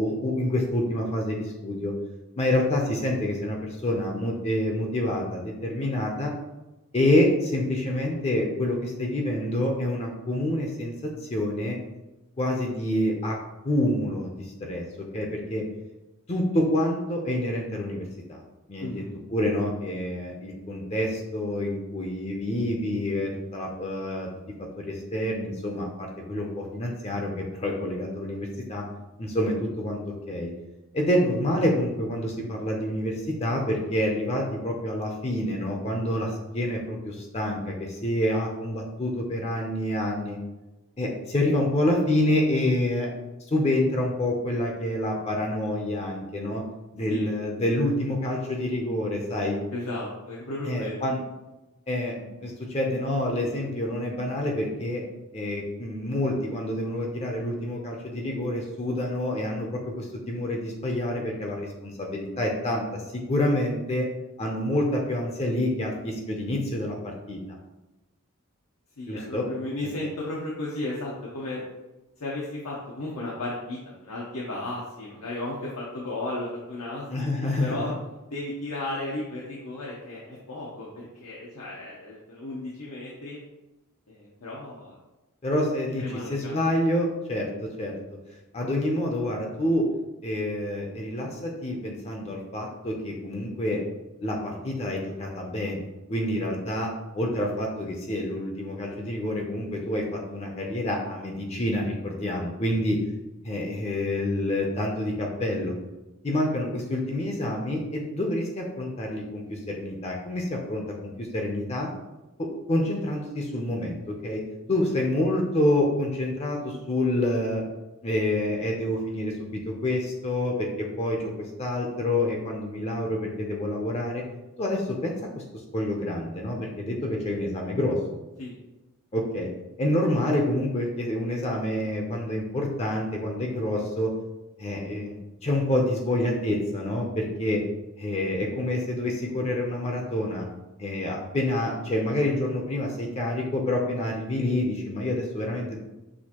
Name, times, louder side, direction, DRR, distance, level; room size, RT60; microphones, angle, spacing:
voice 1, 0.0-1.9 2.4-6.3 6.9-11.8 12.4-13.4 13.6-14.8 15.1-15.6 16.3-18.0 18.3-18.4 18.7-19.0 19.3-24.3 24.8-28.8 29.2-30.0 30.3-30.5 30.9-40.4 41.0-43.1 43.5-46.6 46.9-49.6 50.6-51.2 51.9-55.0 55.3-63.0 63.3-64.1 64.4-67.4 69.1-69.4 77.1-77.8 85.4-86.0 86.3-87.9 88.5-89.9 90.2-93.8 94.2-103.0 103.4-105.7 106.2-111.9 112.4-114.4 114.7-117.6 118.0-124.2 124.6-125.4 125.7-128.0 129.1-129.5 129.8-134.1 134.6-135.2 135.4-137.6 138.0-140.5 140.8-145.8, left 1 dB, 30° left, 0 dB, 0.5 m, -27 dB
voice 2, 18.8-19.2 47.1-47.3 49.7-51.0 69.0-71.6 72.2-77.1 77.6-77.9 78.3-83.4 84.1-84.9 86.0-86.6 114.9-115.0 128.4-128.6, left 2 dB, 90° left, -5 dB, 0.8 m, -34 dB
6.2 x 2.6 x 2.9 m, 1.0 s
head